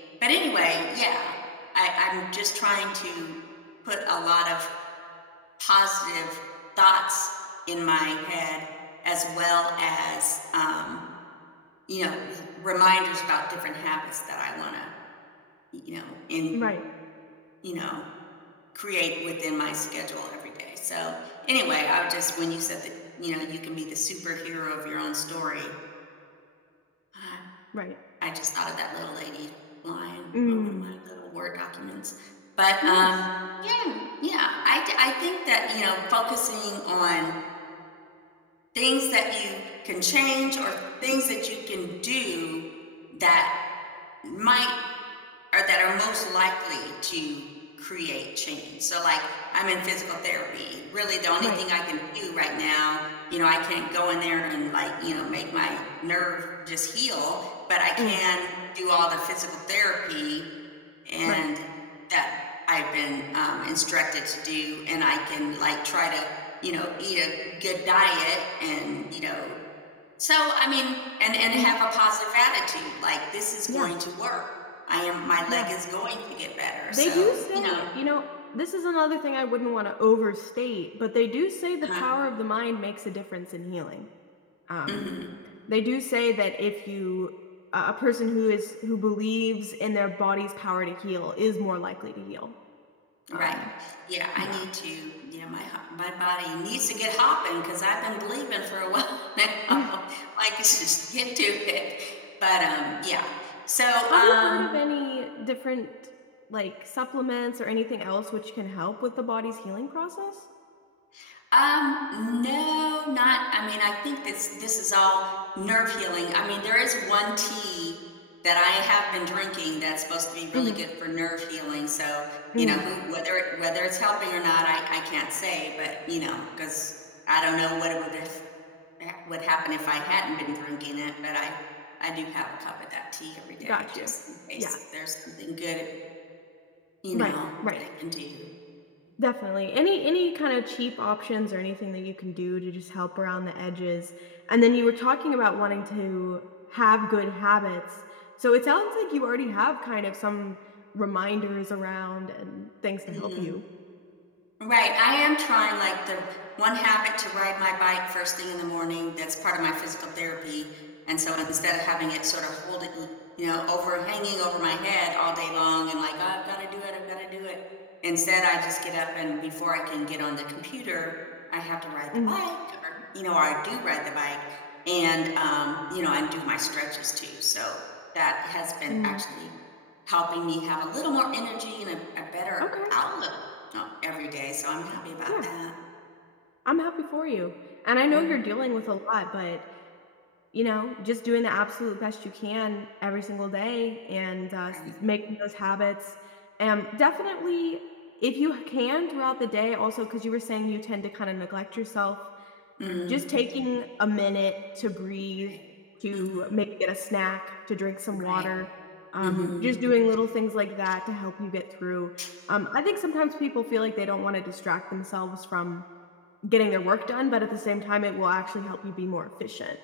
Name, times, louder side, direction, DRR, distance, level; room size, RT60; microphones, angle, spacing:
voice 1, 0.2-1.3 1.7-3.4 3.8-4.7 5.6-6.4 6.8-7.3 7.7-8.6 9.0-11.0 11.9-14.9 15.9-16.6 17.6-18.1 18.7-21.1 21.4-22.8 23.2-25.7 27.1-27.4 28.2-29.5 29.8-32.3 32.6-33.2 33.6-37.3 38.7-40.7 41.0-42.6 43.1-43.5 44.2-44.7 45.5-47.4 47.8-49.3 49.5-53.0 53.3-60.4 61.1-61.5 62.1-62.4 62.7-66.3 66.6-69.6 70.2-74.4 74.9-77.9 81.8-82.1 84.9-85.3 93.3-99.8 100.1-103.3 103.7-104.6 111.2-118.0 118.4-122.2 122.6-126.9 127.3-128.4 129.0-131.5 132.0-134.1 134.5-134.6 134.9-135.9 137.0-137.5 137.7-138.5 153.1-153.5 154.6-156.2 156.6-160.6 161.1-163.1 163.4-167.6 168.0-171.1 171.5-172.6 172.8-174.6 174.9-177.8 178.1-179.5 180.1-182.6 182.9-183.3 183.7-185.7 188.1-188.3 194.7-194.9 202.8-203.2 205.4-205.6 206.1-206.4 208.1-208.5 209.2-209.7 212.2-212.3, left 3 dB, 35° left, 2 dB, 2.5 m, -27 dB
voice 2, 16.5-16.8 27.7-28.0 30.3-30.9 32.8-33.1 51.4-51.6 58.0-58.2 61.3-61.5 71.5-71.7 73.7-73.9 75.5-75.7 76.9-84.1 84.7-85.1 85.7-87.3 87.7-92.5 93.3-93.6 94.4-94.7 99.7-99.9 104.1-105.9 106.5-110.4 120.5-120.8 122.5-122.8 133.7-134.1 134.6-134.8 137.1-137.9 139.2-150.6 150.9-153.6 172.1-172.4 178.9-179.2 182.6-182.9 185.3-185.5 186.7-187.6 187.8-189.6 190.5-197.8 198.2-202.2 203.1-205.5 206.0-208.7 209.1-215.8 216.4-219.8, left 5 dB, 60° left, 6 dB, 0.5 m, -27 dB
25.0 x 15.5 x 7.5 m, 2.5 s
head